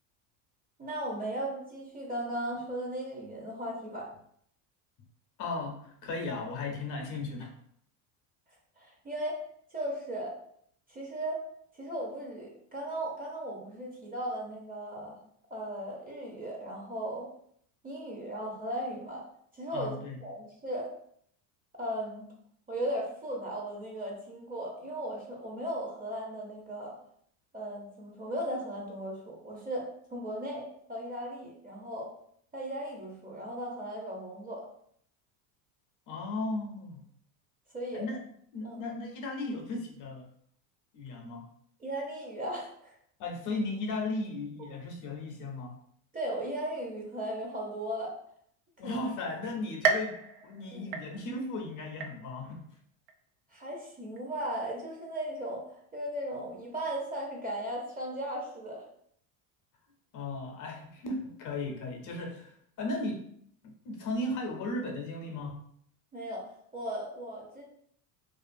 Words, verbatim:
那我们要不继续刚刚说的那个语言的话题吧？哦，可以啊，我还挺感兴趣的。因为就是其实其实我不止刚刚刚刚我不是提到了那个呃日语，然后英语，然后荷兰语嘛。其实我之啊，对。前是嗯，我有点复杂我的那个经过，因为我是我没有荷兰的那个，呃，怎么说？我没有在荷兰读过书，我是从国内到意大利，然后在意大利读书，然后到荷兰找工作，哦，所以，哎那那那嗯，意大利有自己的语言吗？意大利语啊。啊，所以你意大利语也是学了一些吗？对，我意大利语比荷兰语好多了。哇塞，那你这个你语言天赋应该也很棒。还行吧，就是那种就是那种一半算是赶鸭子上架似的。哦，哎，可以可以，就是啊，那你曾经还有过日本的经历吗？没有，我我之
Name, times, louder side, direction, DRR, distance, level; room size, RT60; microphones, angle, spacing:
voice 1, 0.8-4.1 8.8-9.4 9.7-10.4 10.9-11.4 11.8-15.2 15.5-17.3 17.8-19.2 19.5-19.9 20.2-20.9 21.7-22.3 22.7-26.9 27.5-32.1 32.5-34.7 37.7-38.0 38.6-38.8 41.8-42.9 46.1-48.2 48.8-49.0 50.7-50.9 53.5-58.8 66.1-67.6, right 1 dB, 20° right, -1 dB, 0.6 m, -37 dB
voice 2, 5.4-7.5 19.7-20.2 36.1-37.0 37.9-38.2 38.5-40.3 40.9-41.5 43.2-45.7 48.8-50.2 50.4-52.7 60.1-63.2 63.6-65.7, left 2 dB, 45° left, 2 dB, 0.5 m, -36 dB
sound 1, 49.8-51.5 52.0-52.6 53.1-53.2 54.2-54.3, right 5 dB, 80° right, 0.5 m, -32 dB
2.4 x 2.4 x 2.5 m, 0.66 s
supercardioid pair, 110°, 44 cm